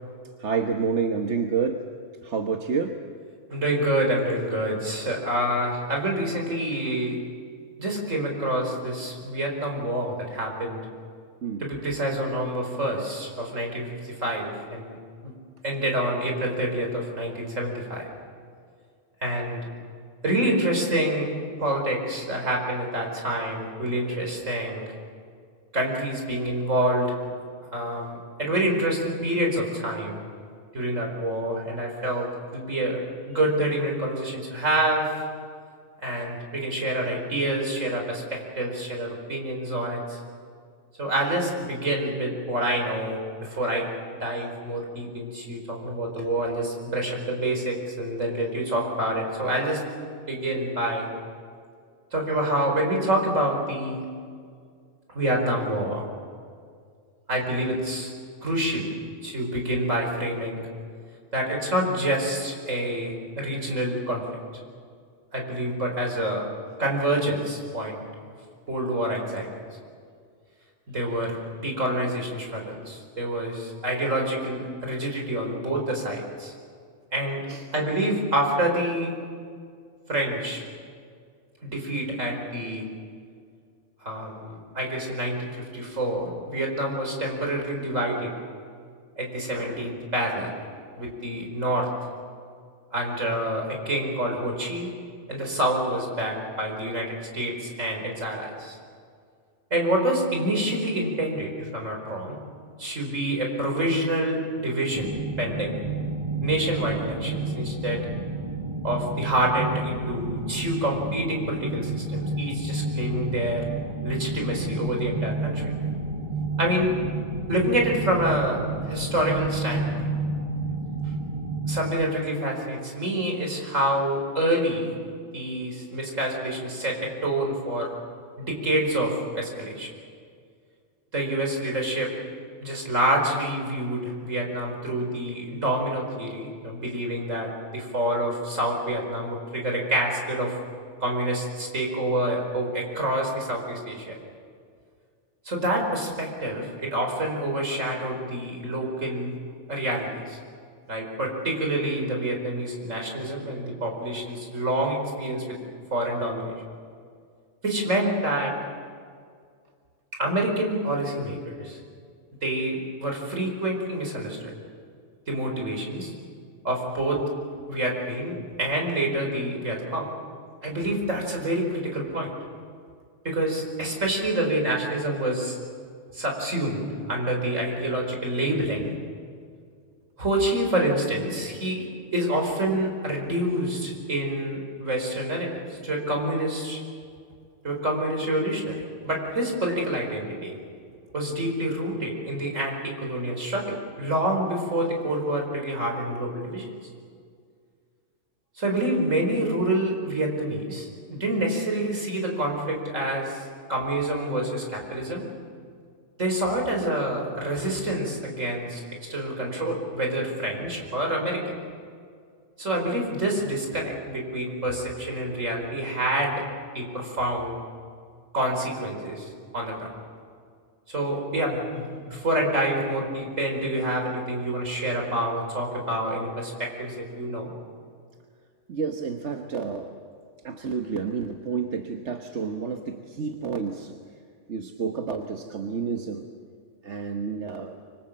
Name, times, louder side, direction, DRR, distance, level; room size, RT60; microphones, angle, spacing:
voice 1, 0.4-1.9 2.2-3.0 11.4-11.6 77.5-77.6 228.7-229.9 230.4-233.9 234.5-236.3 236.8-237.8, right 5 dB, 65° right, 4 dB, 1.5 m, -29 dB
voice 2, 3.5-7.2 7.8-10.8 11.6-15.0 15.2-15.3 15.6-18.0 19.2-19.6 20.2-21.3 21.6-24.9 25.7-27.1 27.7-30.2 30.7-33.0 33.3-35.1 36.0-40.2 41.0-43.9 44.2-49.8 50.3-51.1 52.1-54.0 55.1-56.1 57.3-58.1 58.4-58.9 59.2-60.7 61.3-64.2 65.3-66.4 66.8-68.0 68.7-69.5 70.9-76.5 77.1-77.4 77.7-79.1 80.1-80.6 81.6-82.8 84.0-88.3 89.2-90.5 90.9-91.9 92.9-94.9 95.3-98.8 99.7-102.4 102.8-105.8 106.4-108.0 108.8-113.6 114.0-115.7 116.6-117.0 117.5-118.6 118.9-120.1 121.7-124.9 125.3-127.9 128.4-129.9 131.1-132.1 132.6-140.5 141.0-144.1 145.4-149.4 149.7-150.4 150.9-155.6 155.9-156.5 157.6-158.5 160.2-161.8 162.4-164.5 165.3-166.1 166.6-167.2 167.7-170.1 170.6-172.3 173.2-175.6 176.1-178.9 180.2-181.9 182.1-186.8 187.6-190.6 191.1-196.6 198.6-203.4 203.7-205.2 206.2-208.8 209.1-211.4 212.6-216.3 216.7-217.5 218.3-219.3 219.5-219.9 220.9-227.5, right 1 dB, 80° right, 1 dB, 5.1 m, -27 dB
sound 1, 104.9-121.9, right 2 dB, 25° right, 4.5 m, -30 dB
25.0 x 25.0 x 7.6 m, 2.1 s
omnidirectional pair, 1.3 m